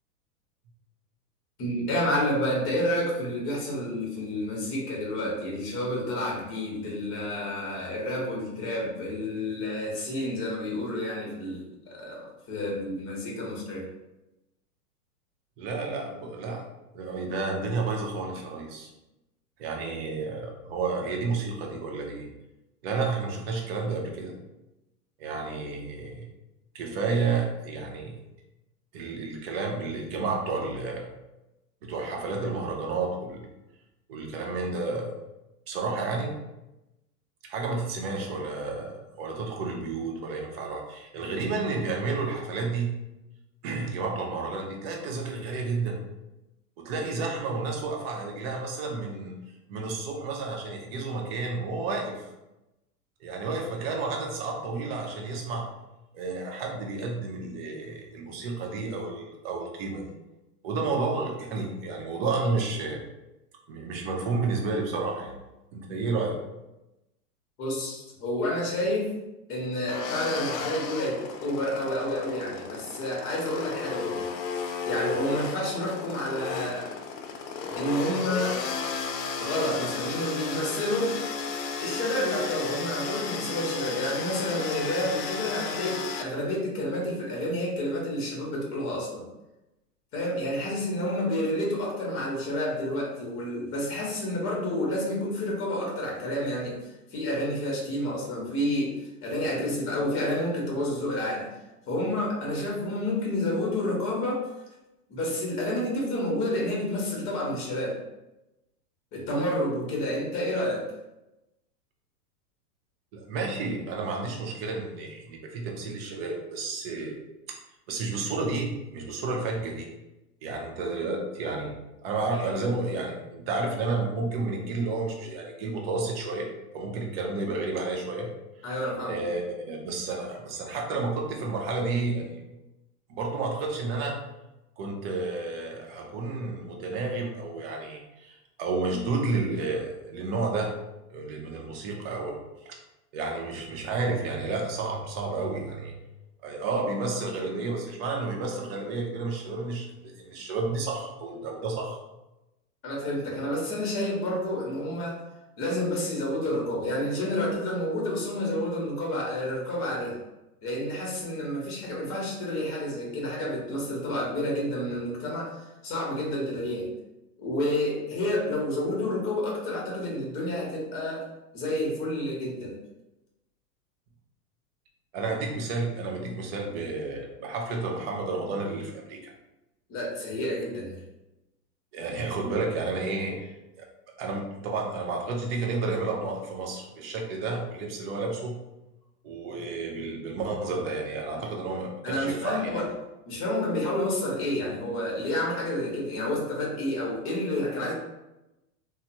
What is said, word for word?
ايه يا معلم بقى، انت ايه رأيك في اللي بيحصل في المزيكا دلوقتي؟ الشباب اللي طالعه جديد، ال- الراب والتراب، السين زي ما بيقولوا يعني في ال- في المزيكا المصرية. لا لا ب- لا ده ده الدنيا بايظه خالص يا ريس. يعني هو هي دي موسيقى دي ولا دي إيه؟ لا لا احنا ما شفناش الكلام ده قبل كده. يعني كفايه يعني ال الكلام ال- الجماعه بتوع ال- بتوع حفلات المهرجانات وال والكلام من ده. بصراحه يعني حاجه ما تتسمعش ولا ولا تدخل البيوت ولا ينفع له. الغريبه ان بيعملوا الحفلات دي الجماعه بتوع المهرجانات دي تلاقي التذاكر غاليه جدا، وتلاقي زحمه والناس واقفه على رجلها مثلا من من الصبح مثلا عشان يحجزوا مكان وهو واقف. يعني واقف مكانه عدد ساعات طويله عشان يسمع آه، حد بيقدم ال- الموسيقى دي او ال- او القيمه دي. وده موضوع يعني يعني موضوع انا مش مش مفهوم بالنسبه لي بصراحه. يعني انت ايه رايك؟ بص، هو انا شايف ان فعلا الحاجات دي بقت اوفر قوي قوي قوي يعني، بس عايز اقول لك حاجة برضه. يعني هو ما ينفعش نحكم على ان هم غلط مثلا هم بيمثلوا الشباب. حتى لو هم عملوا بيمثلوا الشباب، يعني مثلا من الراب وكده هتلاقي اغلبية الكلمات اللي في الاغاني هي الكلمات اللي الشباب بتقولها اصلا. فاهم؟ يعني حاسس ان هم بيريليتوا اكتر مع الشباب دلوقتي وال... بس حاسس ان برضو لازم يكون في رقابة اكتر على الكلام يعني. في اغاني فيها شتيمة اصلا، في اغاني اجريسيف قوي، في اغاني ممكن تبوظ الذوق العام. فهم انا شايف هم ممكن يزودوا الرقابة، بس الاغاني دي تفضل موجودة لان هي بتمثل طبقة من الشباب، التمرد وكده. انت ايه رأيك؟ لا ماشي، انا ما عنديش مشكله ان ان يبقى في تمثيل للشباب، بس بس مش بالصوره دي، مش بالصوره الفجه دي. يعني انت دلوقتي يعني انا انا زي ما يعني انت عارف ان انا ممكن من الجيل اللي هو مش مش يعني جيل متوسط شويه، فممكن الكلام ده يبقى غريب عليا شويه. ايوه انا فاهم. آه، بس انا بس انا حتى لما كنت في المرحله دي يعني برضو ما اعتقدش ان انا كنت آه، هكون متناغم او يعني او مشدود لل للنوع ده من الموسيقى او يعني مش مش عارف يعني. لا صعب صعب قوي يعني. اه بيمثل غالبيه، بس مش معنى انه بيمثل غالبيه كبيره من الشباب ان الش- ان الشباب دي صح او او ده صح. انا فهمتك انا، بس انا شايف برضو ان هم لازم بس يزودوا الرقابه. يعني الجنرال هتفضل موجوده، بس هم يزودوا النقابه الرقابه عليها. لان حاسس ان مفيش حاجه، ما ينفعش تلغي حاجه زي كده، حاجه بتمثل طبقه كبيره جدا من المجتمع، صعب جدا تلغيها. وهي لو زودوا الرقابه اكتر اعتقد ان الدنيا هتبقى زي الفل جدا. انا هديك مثال، انا مديك مثال ب- بحفله محمد رمضان اللي في امريكا. لا سيئه جدا دي. يعني خد بالك يعني انا ايه. انا م- طبعا انا ما اعتقدش دي كان يقدر يعملها في م- في مصر بالشكل ده، باللبس اللي هو لابسه وبالمنظر ده. يعني انا اعتقد ان هو ما ما انا كانش مش ينفع فاهم هنا. هو مش فاهم هو كان بيحاول يوصل ايه يعني، هو ليه عمل حاجه زي كده يعني؟ هو استفاد ايه او ايه اللي كان عايز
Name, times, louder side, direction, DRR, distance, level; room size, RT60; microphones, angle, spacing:
voice 1, 1.6-13.9 18.4-18.5 67.6-69.1 69.5-74.2 74.9-76.9 77.7-78.6 79.4-81.2 81.8-89.2 90.1-101.5 101.9-104.5 105.1-108.0 109.1-110.8 122.3-122.5 128.6-129.2 152.8-155.2 155.6-160.2 160.6-166.9 167.4-171.3 171.5-172.8 179.9-181.0 191.3-191.4 192.0-192.9 193.3-197.9, left 1 dB, 25° left, -2 dB, 0.9 m, -29 dB
voice 2, 15.6-16.6 16.9-18.9 19.6-22.3 22.8-24.4 25.2-26.3 26.7-28.2 28.9-31.1 31.8-33.5 34.1-35.1 35.7-36.4 37.4-43.0 43.6-46.0 46.8-49.3 49.7-52.2 53.2-55.7 56.1-60.0 60.6-63.0 63.7-65.4 65.7-66.4 113.1-117.1 117.9-119.9 120.4-121.7 122.0-126.5 126.7-128.3 129.0-132.4 133.1-134.2 134.8-140.7 141.1-142.4 142.6-142.7 143.1-145.9 146.4-152.0 175.1-179.3 181.9-183.9 184.2-188.6 189.2-192.9, right 3 dB, 40° right, 1 dB, 0.6 m, -31 dB
sound 1, 69.9-86.2, left 5 dB, 80° left, 0.6 m, -34 dB
3.1 x 2.1 x 2.7 m, 0.95 s
hypercardioid pair, 115°, 49 cm